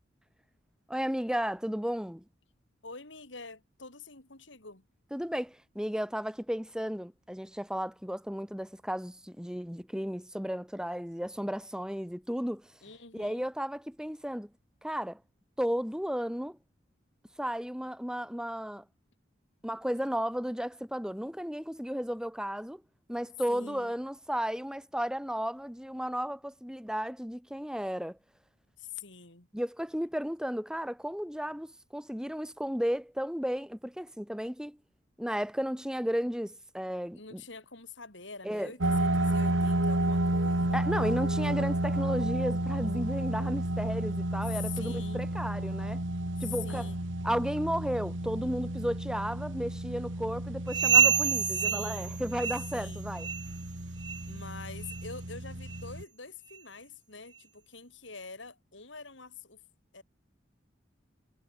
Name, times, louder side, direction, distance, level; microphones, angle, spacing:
voice 1, 0.9-2.2 5.1-12.7 13.1-14.5 14.8-15.2 15.6-16.6 17.4-18.8 19.6-22.8 23.1-28.2 29.5-34.8 35.2-37.4 38.4-38.7 40.7-46.0 46.4-46.9 47.2-53.3, equal, 5° right, 5.8 m, -34 dB
voice 2, 2.8-4.9 12.8-13.5 23.5-23.9 28.8-29.5 37.1-40.8 44.5-45.3 46.4-47.0 51.4-52.2 52.7-53.1 54.3-59.6 59.9-60.0, left 5 dB, 70° left, 5.0 m, -45 dB
sound 1, 38.8-56.0, right 1 dB, 80° right, 2.7 m, -31 dB
sound 2, 50.7-52.9 53.2-53.6 54.0-54.2 54.8-55.0 55.7-55.8 56.5-56.6, right 7 dB, 25° right, 0.5 m, -27 dB
head